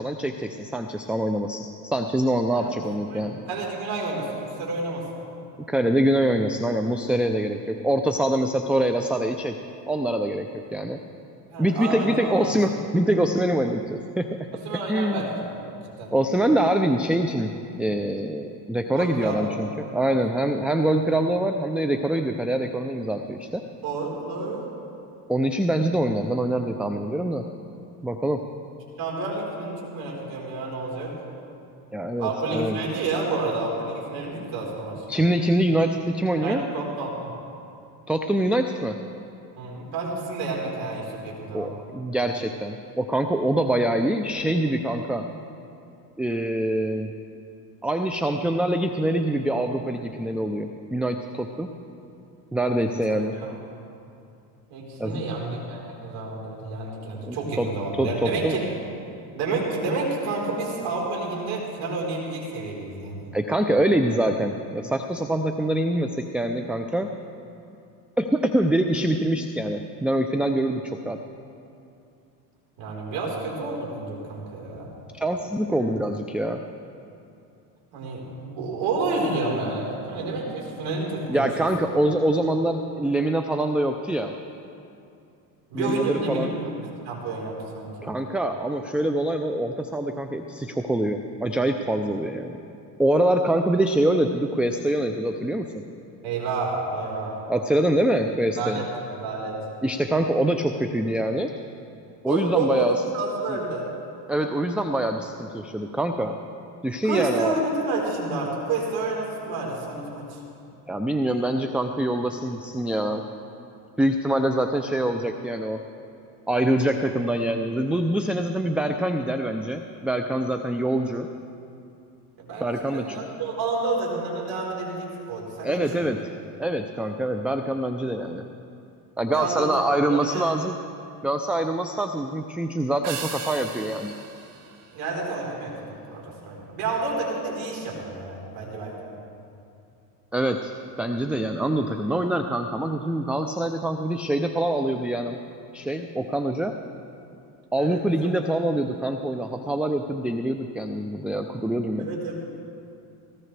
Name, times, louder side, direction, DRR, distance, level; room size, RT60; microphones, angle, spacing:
voice 1, 0.0-3.4 5.7-9.6 9.9-10.5 10.7-11.0 11.6-14.5 14.9-15.5 16.1-17.5 17.8-23.6 25.3-27.4 28.0-28.5 31.9-32.8 35.1-36.6 38.1-39.0 41.5-45.3 46.2-47.1 47.8-51.7 52.5-53.3 55.0-55.2 57.3-58.6 63.3-67.1 68.2-71.2 75.2-76.6 81.3-84.3 85.7-86.5 88.0-92.6 93.0-95.7 97.5-98.8 99.8-101.5 102.2-102.9 104.3-106.4 106.8-107.6 110.9-113.2 114.0-115.8 116.5-121.3 122.6-123.2 125.6-126.2 126.6-128.4 129.2-130.8 131.2-134.1 140.3-140.7 141.0-145.4 145.7-146.8 147.7-152.1, right 1 dB, ahead, 5 dB, 0.4 m, -24 dB
voice 2, 3.1-5.0 11.5-12.5 14.5-16.1 18.9-19.5 19.8-20.2 20.5-20.6 20.8-20.9 23.8-24.6 29.0-31.1 32.2-35.1 36.4-37.3 39.6-41.8 52.8-53.5 54.7-58.7 59.3-63.2 72.8-74.9 75.6-75.9 77.9-81.5 85.7-86.5 86.8-88.1 96.2-97.4 98.6-99.6 102.3-102.9 103.1-103.9 107.0-110.4 122.4-126.1 129.3-129.7 130.1-130.5 134.9-139.1 147.8-148.3 152.0-152.3, right 3 dB, 65° right, -2 dB, 4.5 m, -30 dB
sound 1, 133.0-135.7, right 7 dB, 90° right, 1.7 m, -38 dB
18.5 x 18.5 x 3.4 m, 2.6 s
supercardioid pair, 90°, 48 cm